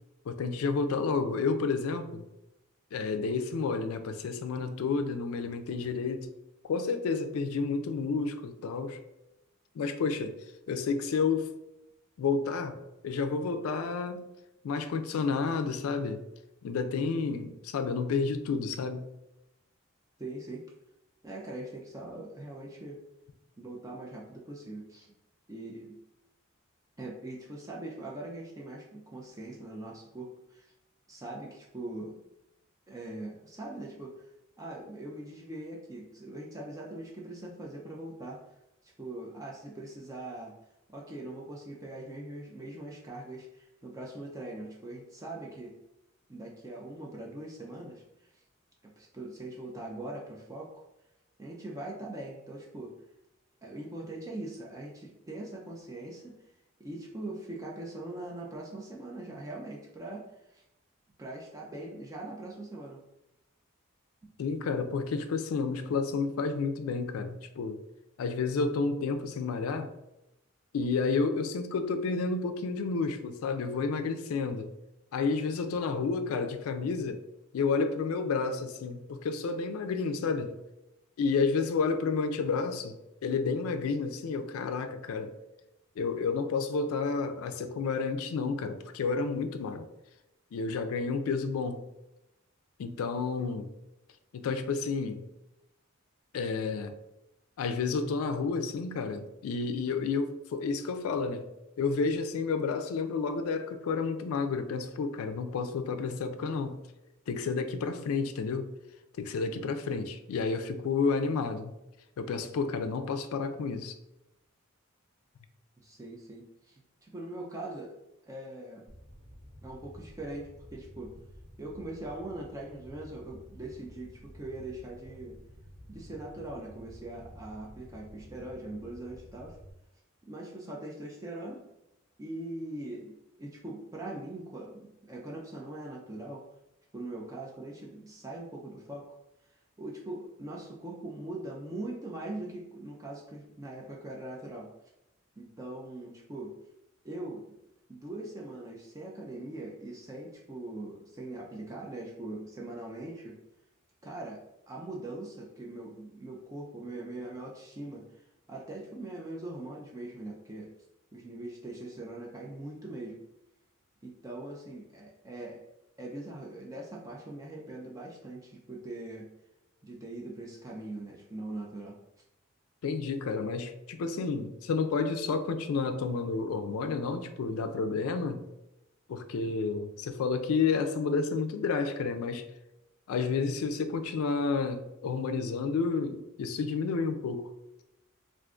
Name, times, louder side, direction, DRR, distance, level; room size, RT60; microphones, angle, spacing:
voice 1, 0.3-2.2 2.9-6.3 6.6-9.0 9.8-10.3 10.7-11.5 12.2-12.8 13.0-14.3 14.6-16.2 16.6-19.1 64.4-67.8 68.2-69.9 70.7-74.7 75.1-77.2 77.5-80.5 81.2-85.3 86.0-89.9 90.5-91.8 92.8-93.7 94.3-95.3 96.3-96.9 97.6-101.4 101.8-106.8 107.3-108.7 109.2-111.7 112.2-113.9 172.8-178.4 179.1-182.4 183.1-187.5, left 4 dB, 80° left, 9 dB, 0.3 m, -30 dB
voice 2, 20.2-20.6 21.2-23.0 23.6-25.1 25.5-26.0 27.0-30.7 31.1-32.2 32.9-34.3 34.6-38.4 38.8-40.5 40.9-45.8 46.3-48.3 48.8-50.8 51.4-52.9 53.6-56.4 56.8-60.6 61.2-63.0 115.8-118.0 118.2-118.9 119.6-121.2 121.6-125.4 125.9-129.6 130.2-131.7 132.2-133.1 133.4-136.4 136.9-139.1 139.8-144.7 145.4-146.6 147.0-147.4 147.9-153.4 154.0-154.4 154.7-160.7 161.1-163.2 164.0-165.6 166.0-169.3 169.8-172.0 179.4-179.6, right 2 dB, 15° right, -2 dB, 0.3 m, -42 dB
Fire, 118.9-129.7, equal, 65° right, 1.2 m, -51 dB
2.4 x 2.3 x 3.6 m, 0.91 s
head